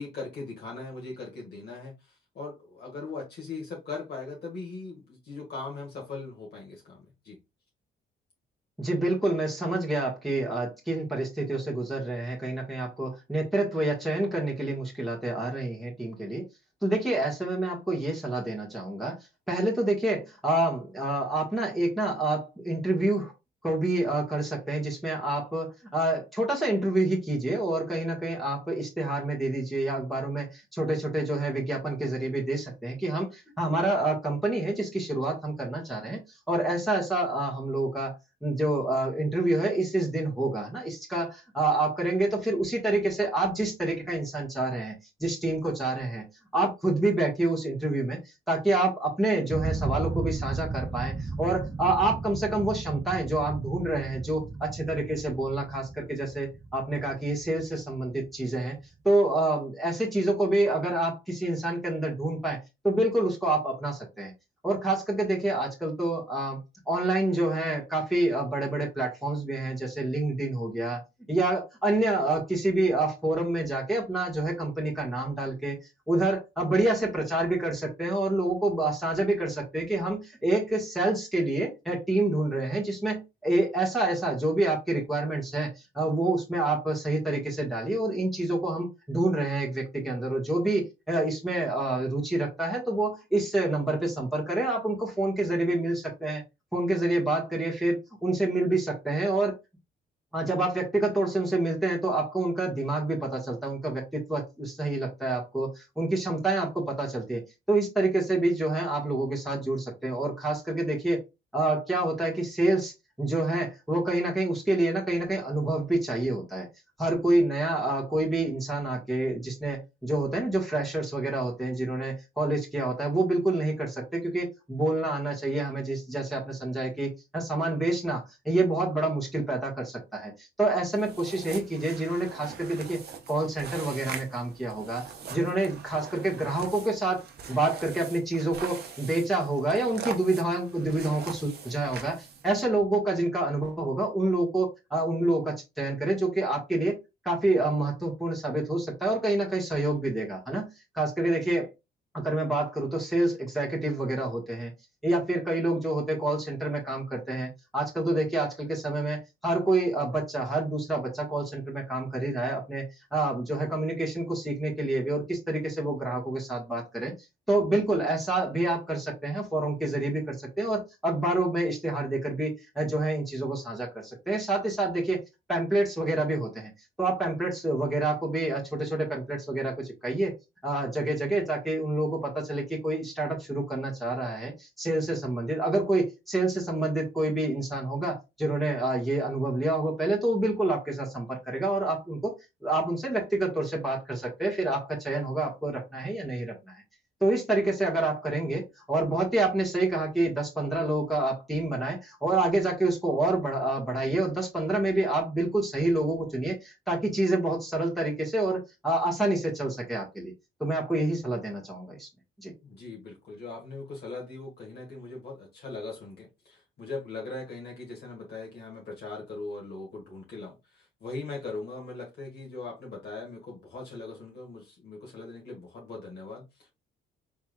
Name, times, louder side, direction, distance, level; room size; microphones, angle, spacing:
voice 1, 0.0-7.4 212.6-226.5, left 3 dB, 55° left, 1.8 m, -40 dB
voice 2, 8.8-16.4 16.8-19.2 19.5-23.3 23.6-36.2 36.5-44.9 45.2-46.2 46.5-48.2 48.5-58.7 59.0-64.3 64.6-66.6 66.9-71.0 71.3-75.8 76.1-96.4 96.7-99.6 100.3-107.4 107.7-111.2 111.5-112.9 113.2-116.7 117.0-133.0 133.3-137.2 137.5-147.0 147.2-150.7 150.9-151.7 152.1-154.7 155.0-162.8 163.1-167.1 167.5-175.2 175.5-176.7 177.0-180.3 180.6-192.3 192.6-196.8 197.2-210.3 210.6-212.1 212.4-212.5, right 2 dB, ahead, 1.6 m, -28 dB
sound 1, 49.5-58.3, right 4 dB, 15° right, 0.4 m, -35 dB
sound 2, 130.9-142.6, right 6 dB, 55° right, 0.9 m, -42 dB
4.6 x 3.4 x 2.3 m
cardioid pair, 90°, 20 cm